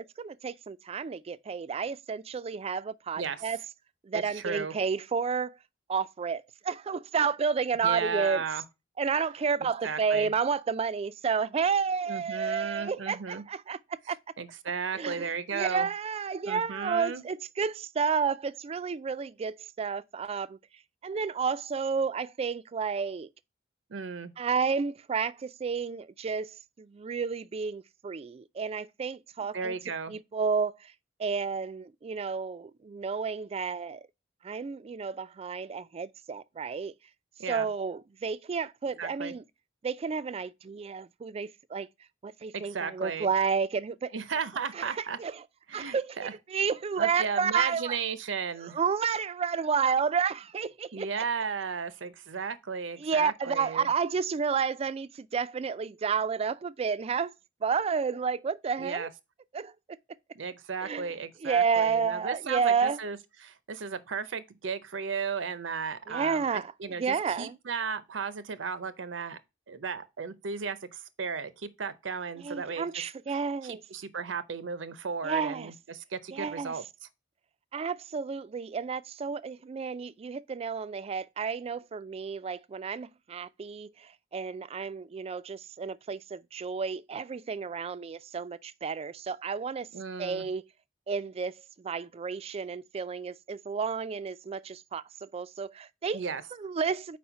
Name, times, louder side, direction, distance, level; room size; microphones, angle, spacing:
voice 1, 0.0-3.6 4.1-5.6 5.9-8.4 9.0-14.2 14.9-20.6 21.0-23.3 24.4-29.7 30.1-30.9 31.2-34.0 34.4-36.9 37.5-39.4 39.8-41.9 42.2-44.1 44.7-45.3 45.7-48.0 48.7-51.1 53.0-57.3 57.6-59.1 59.5-59.7 60.8-61.2 61.4-63.0 66.1-66.7 67.0-67.6 72.4-73.8 75.2-75.7 76.3-76.7 77.7-89.9 90.2-90.6 91.1-91.5 91.8-96.2 96.6-97.2, right 6 dB, 35° right, 0.3 m, -31 dB
voice 2, 3.2-3.5 4.1-4.8 7.8-8.6 9.8-10.3 12.1-13.4 14.4-15.9 16.4-17.2 23.9-24.3 29.5-30.1 37.4-37.7 39.0-39.3 42.5-43.3 44.1-45.2 45.7-46.3 47.0-48.8 50.9-53.9 58.8-59.1 60.3-69.4 69.7-72.9 73.3-76.8 89.9-90.5 96.1-96.4, right 5 dB, 90° right, 0.6 m, -35 dB
4.6 x 4.3 x 5.6 m
head